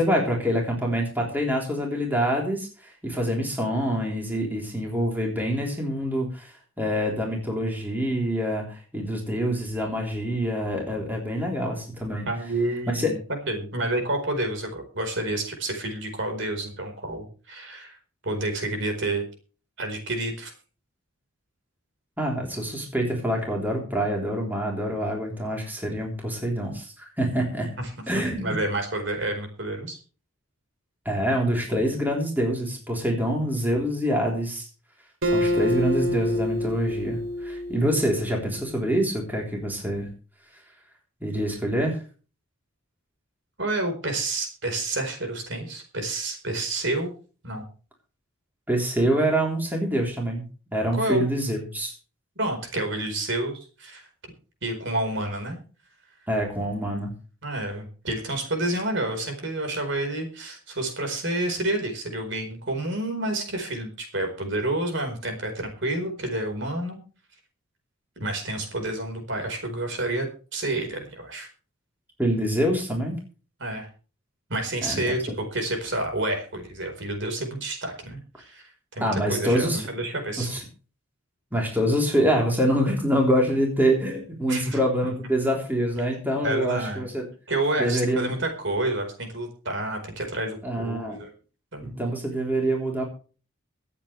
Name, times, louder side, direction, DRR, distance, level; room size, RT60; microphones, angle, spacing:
voice 1, 0.0-12.3 12.9-13.1 22.2-27.7 28.1-28.6 31.1-34.7 35.3-40.1 41.2-42.0 48.7-50.5 50.7-51.9 56.3-57.1 72.2-73.2 74.8-75.0 79.0-79.8 80.4-80.6 81.5-87.3 87.8-88.4 90.6-91.2 91.8-93.0, equal, 10° right, -1 dB, 3.6 m, -26 dB
voice 2, 12.2-13.2 13.5-17.9 18.2-19.2 19.8-20.5 27.8-27.9 28.4-30.0 43.6-47.1 47.4-47.6 50.9-51.3 52.4-54.1 54.6-55.6 57.4-67.0 68.2-71.5 73.6-73.9 74.5-78.7 78.9-80.5 84.5-85.1 86.4-87.1 87.5-91.3 91.7-92.0, right 2 dB, 60° right, 4 dB, 4.6 m, -29 dB
Acoustic guitar, 35.2-38.6, left 1 dB, 80° right, 2.9 m, -27 dB
25.0 x 8.5 x 3.4 m, 0.37 s
head